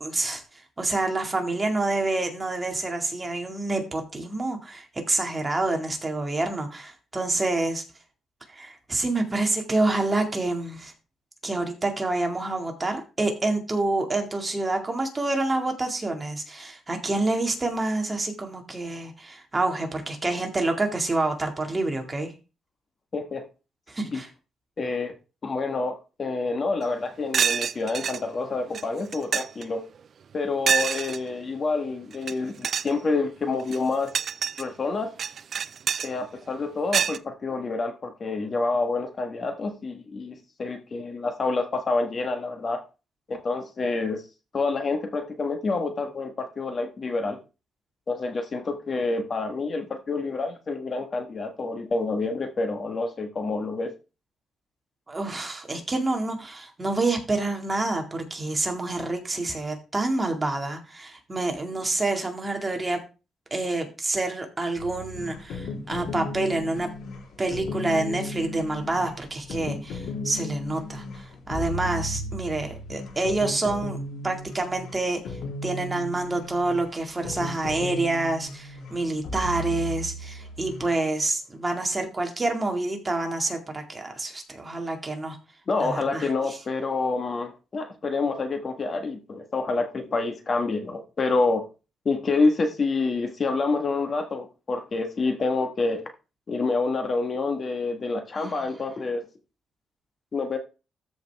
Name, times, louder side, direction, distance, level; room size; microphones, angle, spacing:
voice 1, 0.0-7.8 8.5-10.9 11.4-22.3 23.9-24.3 55.1-63.0 63.5-66.9 67.4-74.0 74.2-85.4 85.8-86.6 98.4-98.6, right 2 dB, 20° right, 2.1 m, -27 dB
voice 2, 23.1-23.4 24.1-24.2 24.8-25.1 25.4-29.8 30.3-34.1 34.6-35.1 36.0-42.8 43.3-44.2 44.5-47.4 48.1-53.9 85.7-91.6 92.0-96.0 96.5-99.3 100.3-100.6, left 3 dB, 35° left, 1.5 m, -27 dB
sound 1, 26.8-26.9 27.3-28.2 28.7-28.8 29.1-29.6 30.7-31.2 32.1-32.3 32.6-32.9 33.6-34.6 35.2-36.1 36.9-37.2, right 7 dB, 50° right, 0.4 m, -26 dB
Liz Lang's vintage Cello Sound Design, 64.8-80.9, left 1 dB, 70° left, 3.3 m, -35 dB
13.5 x 5.3 x 3.5 m
cardioid pair, 120°, 0 cm